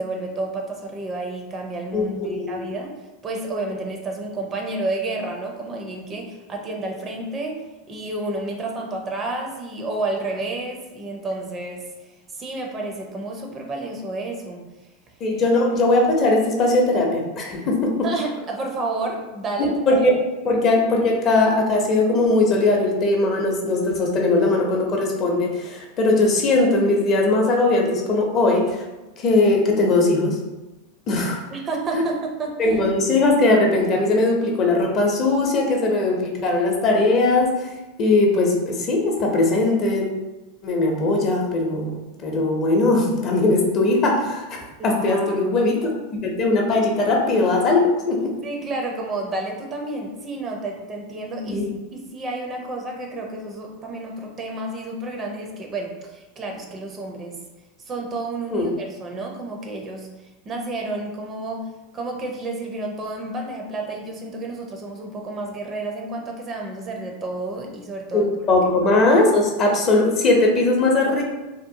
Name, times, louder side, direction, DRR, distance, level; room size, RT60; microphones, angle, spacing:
voice 1, 0.0-12.1 12.3-14.7 18.0-19.7 20.5-20.7 31.5-32.8 44.8-45.3 48.4-51.6 51.9-57.4 57.9-68.3, right 2 dB, 30° right, 1 dB, 0.5 m, -30 dB
voice 2, 1.9-2.7 15.2-17.9 19.6-20.1 20.4-28.8 29.2-30.4 31.1-31.4 31.9-32.0 32.6-37.7 38.0-40.1 40.6-45.8 46.2-48.3 51.4-51.6 58.5-58.7 68.1-71.2, left 2 dB, 40° left, 0 dB, 0.6 m, -19 dB
2.8 x 2.0 x 2.7 m, 1.1 s
hypercardioid pair, 110°, 0 cm